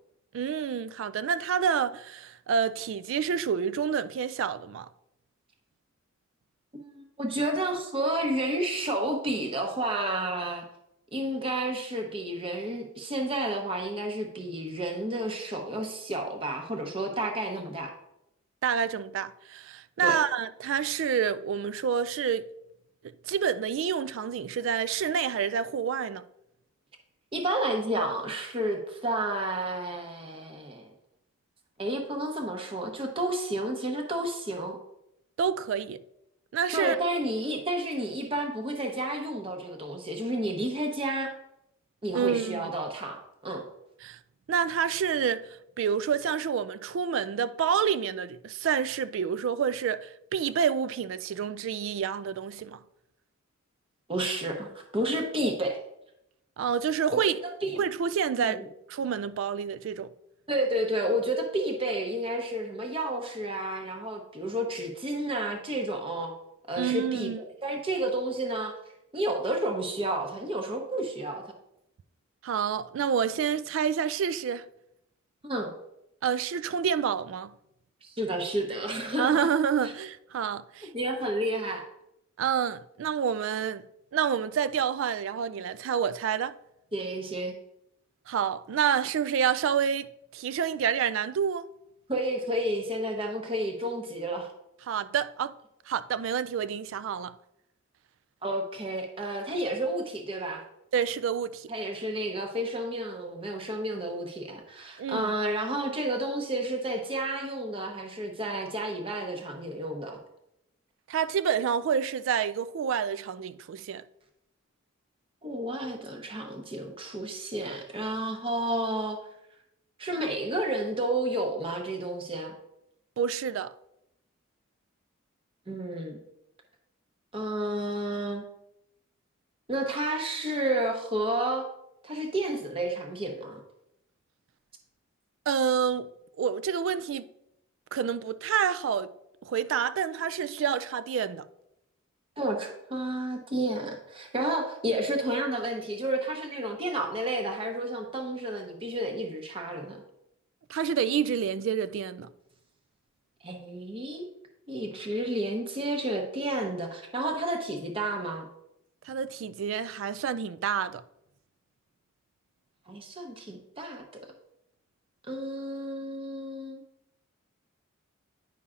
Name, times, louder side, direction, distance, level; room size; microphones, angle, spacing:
voice 1, 0.3-4.9 18.6-22.5 23.2-26.2 35.4-36.0 36.5-37.0 42.1-42.7 44.0-44.2 44.5-45.5 45.8-52.8 56.6-57.3 57.8-58.6 58.9-60.1 66.8-67.4 72.4-74.7 76.2-77.5 79.2-80.9 82.4-83.9 84.1-86.6 88.3-90.1 90.3-91.7 94.9-95.5 95.9-97.4 100.9-101.7 105.0-105.3 111.1-114.0 123.2-123.7 135.5-136.1 136.4-137.3 137.9-139.1 139.4-141.5 150.7-152.3 159.1-161.0, right 7 dB, 65° right, 0.3 m, -28 dB
voice 2, 6.7-10.7 11.1-17.9 20.0-20.2 27.3-30.9 31.8-34.8 36.7-41.3 42.0-43.6 54.1-55.8 57.1-57.2 57.6-57.8 58.4-58.7 60.5-66.3 66.7-68.7 69.1-71.4 75.4-75.7 78.0-79.4 79.8-79.9 80.9-81.8 86.9-87.5 92.1-94.5 98.4-100.6 101.7-110.2 115.4-119.3 120.0-122.5 125.7-126.2 127.3-128.4 129.7-131.7 132.0-133.6 142.4-150.0 153.4-154.3 154.7-158.5 162.9-164.0 165.3-166.8, right 1 dB, 25° right, 0.9 m, -31 dB
9.8 x 5.5 x 2.5 m
head